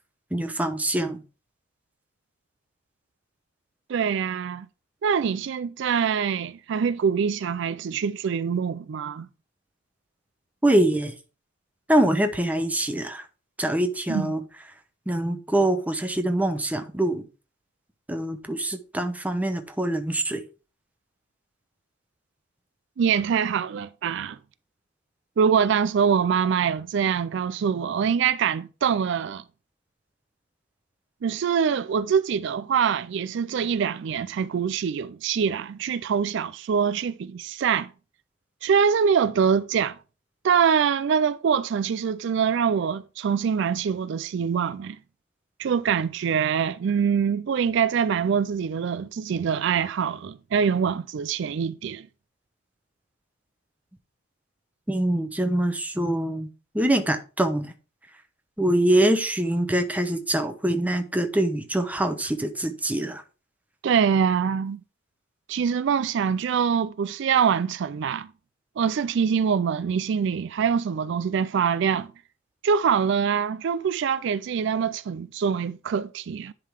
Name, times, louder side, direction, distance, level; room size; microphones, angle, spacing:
voice 1, 0.3-1.2 10.6-11.1 11.9-13.2 13.6-14.4 15.1-17.2 18.1-20.4 54.9-56.5 56.7-57.7 58.6-63.2, right 1 dB, 10° right, 0.8 m, -24 dB
voice 2, 3.9-4.7 5.0-9.3 14.1-14.3 23.0-24.4 25.4-29.4 31.2-37.9 38.6-40.0 40.4-45.0 45.6-52.1 63.8-64.8 65.5-68.3 68.8-72.1 72.6-76.5, right 7 dB, 65° right, 0.3 m, -24 dB
10.5 x 3.8 x 4.7 m
head